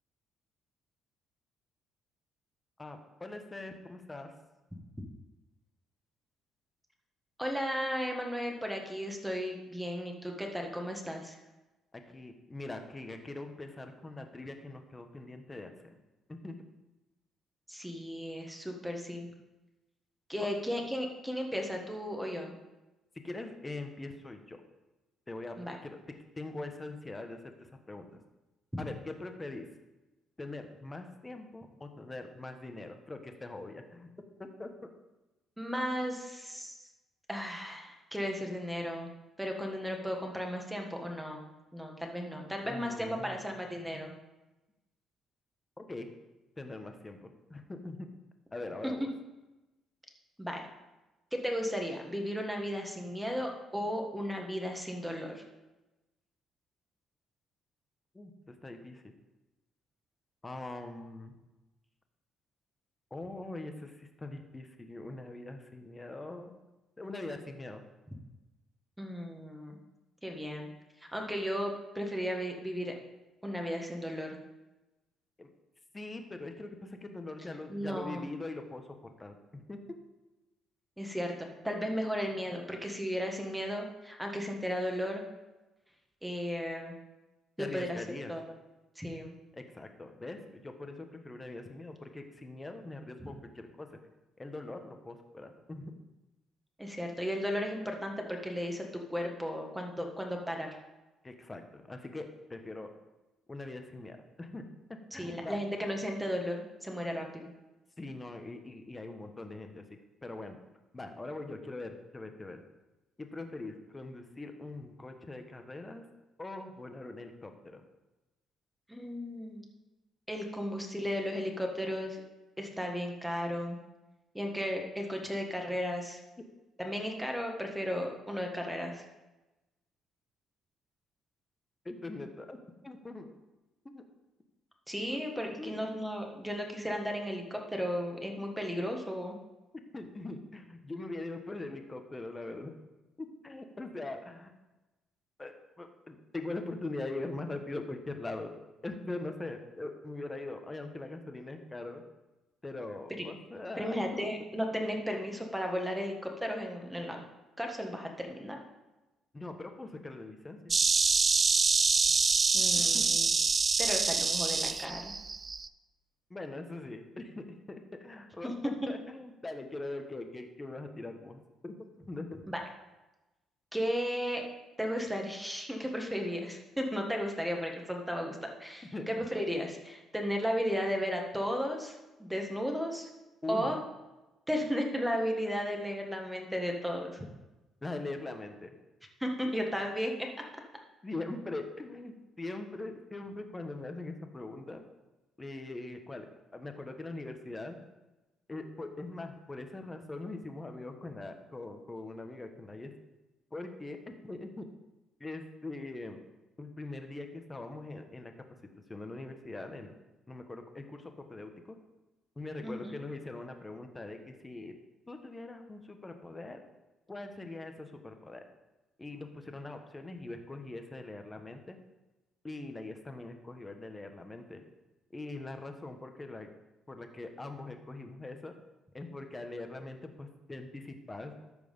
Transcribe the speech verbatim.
Ah, hola Steph, ¿cómo estás? Hola, Emanuel, por aquí estoy bien. ¿Y tú qué tal? ¿Cómo estás? Aquí, mira, que ya quiero empezar con la trivia que nos quedó pendiente de hacer. Sí, súper sí. ¿Qué- Ok, ¿Quién, quién, quién empieza, tú o yo? si quieres, eh, empiezo yo. Te voy a, te Vale. quiero, te- tengo esa ansiedad de hacerte esas preguntas. A ver, ¿qué preferís? ¿Tener más tiempo o tener más dinero? Creo que esta es obvia. Más, ah, quiero decir dinero, pero con dinero puedo comprar más tiempo o no. No, tal vez no. Tal vez más tiempo para Mm, hacer más dinero. ok, tener más tiempo. A ver, ahora vos. Vale. ¿Qué te gustaría? ¿Vivir una vida sin miedo o una vida sin dolor? Uh, esto está difícil. Um, oh, eso sí está difícil. Una vida sin miedo. Una vida sin miedo. Mm, qué bien. Aunque yo preferiría vi- vivir una vida sin dolor. Em, Sí, pero es que lo que pasa es que el dolor ya lo, ya lo he No. vivido y lo puedo soportar. Es cierto, tal vez mejor el miedo, porque si viviera sin miedo, aunque sintiera dolor, eh, Te lo podría hacer arriesgarías. todo. Sí, Exacto. ¿Ves? Yo por eso prefiero una vida sin miedo, porque sin miedo me arriesgo a cualquier cosa. El dolor lo puedo superar. es cierto. Y el dolor es importante porque le dice a tu cuerpo cuándo, cuándo parar. Exacto. Así que prefiero una vida sin miedo. Sí, la, la Va. gente que no siente dolor se muere rápido. Sí, no, y, y, y hay un montón de gente así. Pero bueno, va, ahora voy yo. Quiero ver, quiero ver, quiero ver. ¿Qué preferís? ¿Conducir un coche de carreras o volar un helicóptero? Mm, El combustible de los helicópteros está bien caro. Y aunque el coche de carreras también es caro, prefiero uno de carreras. Esto es neta. Sí, porque no, no, yo no quisiera andar en helicóptero, es muy peligroso. Yo me hubiera ido por el helicóptero, la verdad. O sea, eh, eh, tengo la oportunidad de llegar más rápido a cualquier lado. Este, no sé, eh, me hubiera ido, ay, aunque la gasolina es caro, pero, Pero, o pero sea, imagínate, no tenés permiso para volar helicópteros en, en la cárcel, vas a terminar. no, pero puedo sacar la licencia. Mm, pero sale un ojo de la cara. Bueno, eso sí. Dale, quiero ver qué, qué, qué me vas a tirar vos. Vale. ¿Qué te gustaría? ¿Qué preferirías? No te gustaría porque eso no te va a gustar. ¿Qué preferirías? ¿Tener la habilidad de ver a todos desnudos o Uy, tener la habilidad de leer la mente de todos? la de leer la mente. Yo también. Siempre, siempre, siempre cuando me hacen esa pregunta, eh, ¿cuál? Me acuerdo que en la universidad, eh, por- es más, por esa razón nos hicimos amigos con la, con, con una amiga, con la Yes, porque este, el primer día que estábamos en, en la capacitación de la universidad, en, no me acuerdo, el curso propedéutico, me recuerdo que Ujú. nos hicieron una pregunta de que si tú tuvieras un superpoder, ¿cuál sería ese superpoder? Y nos pusieron las opciones y yo escogí ese de leer la mente y la Yes también escogió el de leer la mente. Y la razón por, que la, por la que ambos escogimos eso es porque al leer la mente pues te anticipas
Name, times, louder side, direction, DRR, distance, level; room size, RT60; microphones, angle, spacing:
voice 1, 2.8-4.3 11.9-15.9 16.3-16.5 20.4-20.5 23.2-24.6 25.3-25.5 25.8-26.0 26.4-28.2 28.8-29.7 30.4-34.1 34.4-34.7 42.6-43.4 45.8-46.1 46.6-48.1 48.5-49.1 58.1-59.0 60.4-61.3 63.1-66.5 67.0-67.8 75.4-75.5 75.9-78.9 79.2-79.8 81.6-81.9 87.6-88.3 89.5-93.9 94.4-95.9 101.2-102.9 103.5-104.6 105.1-105.6 108.0-109.8 110.2-110.6 110.9-112.6 113.2-116.1 116.4-117.8 131.8-132.6 132.8-133.3 133.8-134.0 135.1-135.2 135.6-135.9 139.9-142.8 143.2-144.5 145.4-148.6 148.8-152.0 152.6-154.3 159.3-160.7 162.8-163.1 166.3-171.8 172.1-172.3 178.9-179.3 183.4-183.7 187.8-188.8 189.4-189.5 191.0-194.8 195.4-197.8 198.5-202.9 203.5-204.6 205.2-206.2 206.6-208.3 208.9-209.9 210.3-211.8 212.4-214.7 215.1-216.6 217.1-218.4 219.0-221.8 222.4-224.6 225.1-226.5 226.9-228.5 228.9-231.3, left 2 dB, 20° left, 5 dB, 1.2 m, -42 dB
voice 2, 7.4-11.4 17.7-19.3 20.3-22.5 25.6-25.8 35.6-36.8 37.3-39.1 39.4-41.4 41.7-44.1 50.4-50.7 51.3-55.4 69.0-69.8 70.2-70.7 71.1-72.9 73.4-74.4 77.7-78.2 81.0-85.2 86.2-86.9 87.6-88.0 88.3-88.4 89.0-89.3 96.8-100.7 105.1-107.4 118.9-119.6 120.3-122.2 122.6-123.8 124.3-126.2 126.8-129.0 134.9-139.3 153.1-153.2 153.8-157.2 157.6-158.6 162.5-163.3 163.8-165.1 168.4-168.5 172.5-172.6 173.7-174.4 174.8-183.1 183.5-183.8 184.5-187.2 189.2-190.3 212.6-212.9, equal, 5° right, 2 dB, 1.7 m, -35 dB
Insect, 160.7-165.7, right 4 dB, 30° right, 0.4 m, -26 dB
13.0 x 4.7 x 5.5 m, 1.0 s
cardioid pair, 95°, 0 cm